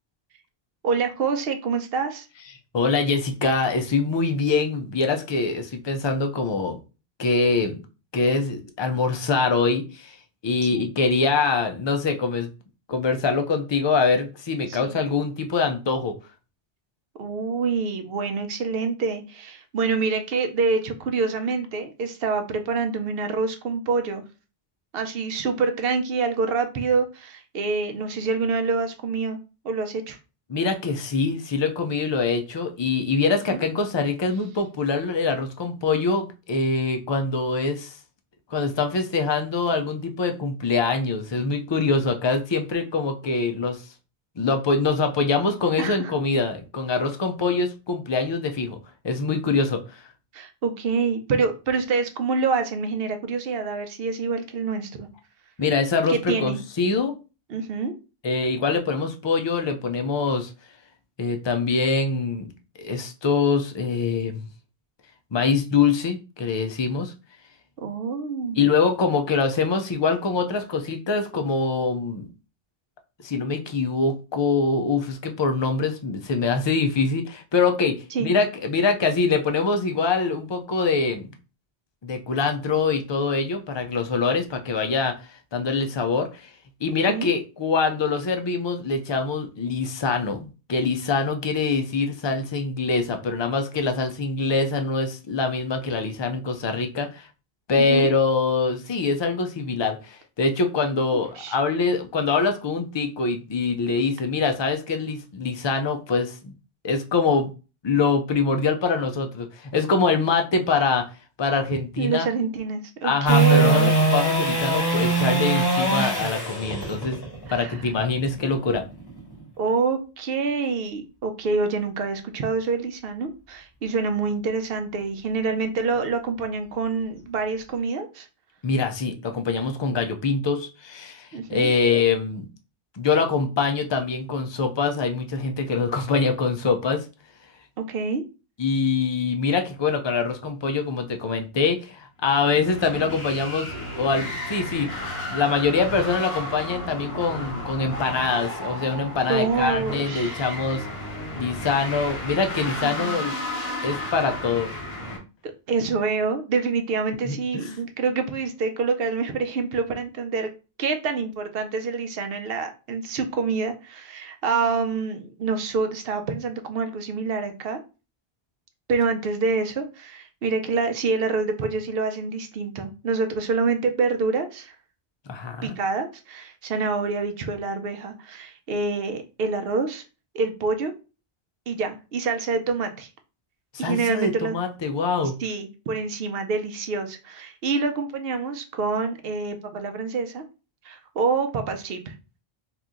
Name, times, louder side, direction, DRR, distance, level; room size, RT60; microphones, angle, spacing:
voice 1, 0.8-2.3 10.6-10.8 14.7-15.0 17.2-24.2 24.9-29.4 29.6-30.2 33.5-33.6 45.8-46.1 50.3-55.1 56.1-56.6 57.5-57.9 67.8-68.6 78.1-78.3 87.1-87.3 97.7-98.1 101.4-101.6 112.0-113.9 117.5-117.8 118.7-118.8 119.6-128.3 131.3-131.7 137.8-138.2 149.3-150.6 152.8-153.2 155.4-160.5 160.8-167.8 168.9-174.7 175.6-180.0 180.3-180.9 181.7-183.1 183.8-184.6 185.4-190.4 190.8-192.1, right 4 dB, 70° right, 7 dB, 0.8 m, -26 dB
voice 2, 2.7-6.8 7.2-7.8 8.1-10.1 10.4-12.5 12.9-16.2 30.5-38.0 38.5-43.8 44.4-48.8 49.0-50.0 55.6-57.1 58.2-60.5 61.2-62.5 62.8-64.4 65.3-67.1 68.6-72.3 73.2-81.3 82.0-86.5 86.8-97.3 97.7-106.5 106.8-107.5 107.8-111.1 111.4-112.3 113.0-117.2 117.5-118.8 128.6-132.5 133.0-137.1 138.6-144.9 145.3-150.9 151.3-153.3 153.8-154.7 157.2-157.8 175.3-175.7 183.7-185.3, left 4 dB, 40° left, 6 dB, 0.4 m, -24 dB
Makita-Chainsaw, 113.3-119.4 125.9-126.0, right 3 dB, 25° left, 1.2 m, -22 dB
sound 1, 142.3-155.2, left 1 dB, 75° left, 1.3 m, -33 dB
2.9 x 2.5 x 3.6 m, 0.32 s
omnidirectional pair, 1.0 m